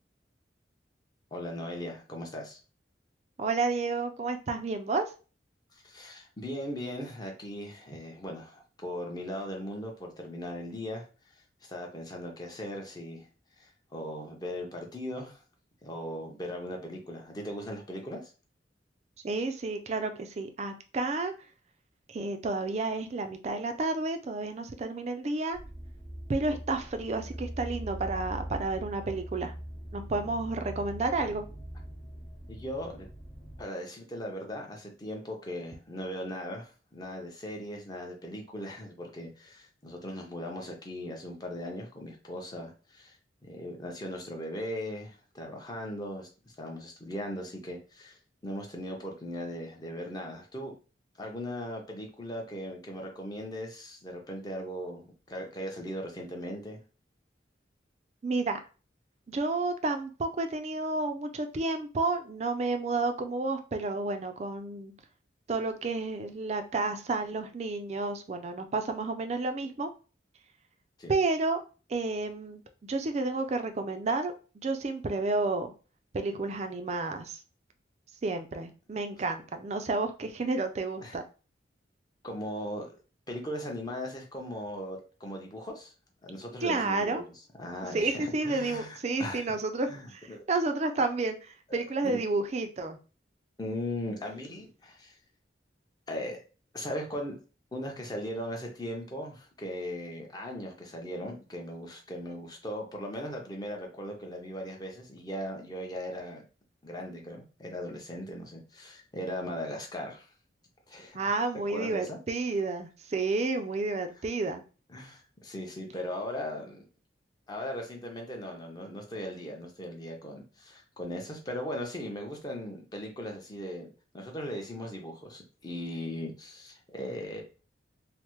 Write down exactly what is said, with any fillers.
Hola Noelia, ¿cómo estás? Hola Diego, ¿cómo estás? ¿Bien vos? Bien, bien, aquí, eh, bueno, por mi lado del mundo, por terminar el día, estaba pensando qué hacer, si o ver el partido o ver alguna película. ¿A ti te gustan las películas? Sí, sí, claro que sí. Acá eh, todavía es la mitad de la tarde, todavía no se termina el día, pero está frío, así que está lindo para, para ver una película. ¿Nos podemos recomendar algo? Yo, para decirte la verdad, hace tiempo que no veo nada, nada de series, nada de películas, porque nosotros nos mudamos aquí hace un par de años con mi esposa. Eh, nació nuestro bebé, trabajando, est- estábamos estudiando, así que no hemos tenido oportunidad de, de ver nada. ¿Tú, alguna película que, que me recomiendes? De repente algo que, que haya salido recientemente. Mira, yo tampoco he tenido mucho tiempo, no me he mudado como vos, pero bueno, con todo lo que es la casa, los niños, bueno, nos pasa más o menos lo mismo. Sí. Pero em, yo sí te tengo que recomendar, yo siempre veo películas animadas, siempre, me encantan. No sé a vos qué género te gusta. Como películas animadas es como, como dibujos. A nosotros le decimos Claro, dibujos. Ah, sí, sí, ya. sí, de dibu- sí, sí, nosotros, nosotros también, películas de dibujito. Mm, a mí, eh, ¿sabes cuál? Unas que salieron hace tiempo, que años que salieron, que me, gus- que me gustó, por lo menos la primera recuerdo que la vi varias veces y ya yo ya era grande, creo, era adolescente, no sé, era Madagascar. Ah, muy ¿Recuerdas de esa? divertida, sí, muy divertida. Sí, sí, pero ahora, ahora recientemente no, no, no, no estoy al día, no estoy al día con, con esas, pero bueno, sí, me gustan películas así de, nosotros le decimos dibujos y... eh,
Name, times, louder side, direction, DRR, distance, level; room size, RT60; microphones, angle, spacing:
voice 1, 1.3-2.6 5.7-11.1 11.7-13.3 13.6-15.4 15.8-18.3 32.5-33.1 33.6-43.2 43.4-46.3 46.6-50.7 51.2-56.8 71.0-71.1 81.0-81.2 82.2-82.9 83.3-85.9 86.2-87.2 87.6-89.5 89.9-90.4 90.9-91.0 91.7-92.2 93.6-95.1 96.1-96.4 96.7-97.4 97.7-106.4 106.8-110.3 110.9-111.2 111.7-112.2 114.9-116.9 117.5-123.9 124.1-127.4, equal, 20° left, 1 dB, 0.6 m, -38 dB
voice 2, 3.4-5.1 19.2-21.3 22.1-25.6 26.3-29.5 29.9-31.5 58.2-58.6 59.3-64.9 65.5-69.9 71.1-71.6 71.9-75.7 76.1-77.4 78.2-81.2 86.6-87.2 87.9-91.4 91.7-93.0 111.1-114.6, right 3 dB, 35° right, 7 dB, 0.4 m, -31 dB
sound 1, 25.5-33.6, right 1 dB, 80° left, 1.2 m, -42 dB
3.3 x 2.0 x 2.9 m, 0.34 s
head